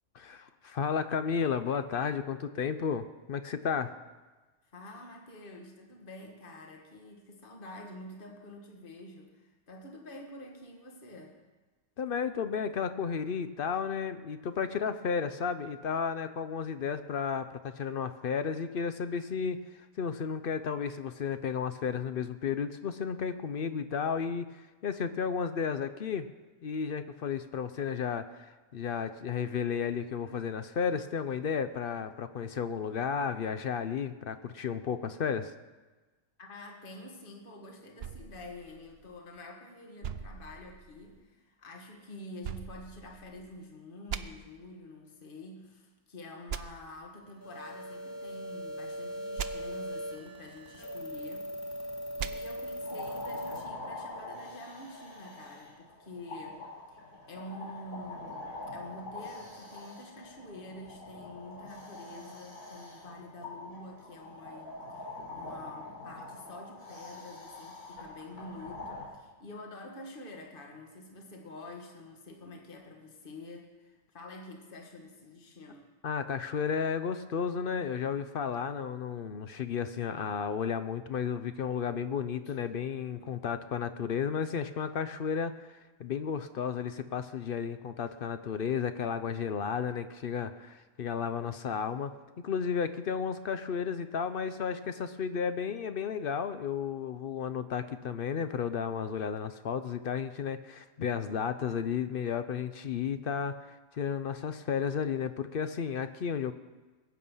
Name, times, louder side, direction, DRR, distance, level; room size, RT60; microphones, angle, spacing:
voice 1, 0.1-3.9 12.0-24.5 24.8-26.3 26.6-35.5 76.0-85.7 86.0-106.5, left 6 dB, 60° left, 11 dB, 0.6 m, -33 dB
voice 2, 4.7-11.4 36.4-51.5 52.2-56.6 56.9-57.0 57.3-75.9 82.5-82.6 83.2-83.4, left 1 dB, 35° left, 1 dB, 1.8 m, -47 dB
sound 1, 38.0-39.4 40.0-41.3 42.4-43.6 44.1-44.2 46.5-46.6 49.4-49.5 52.2-52.3, right 8 dB, 60° right, 0.7 m, -40 dB
Dial Tone for a Phone (sci-fi edition), 47.4-53.6, equal, 15° left, 3.4 m, -39 dB
sound 2, 52.8-69.0, left 2 dB, 80° left, 5.4 m, -45 dB
20.5 x 8.7 x 5.5 m, 1.2 s
omnidirectional pair, 1.6 m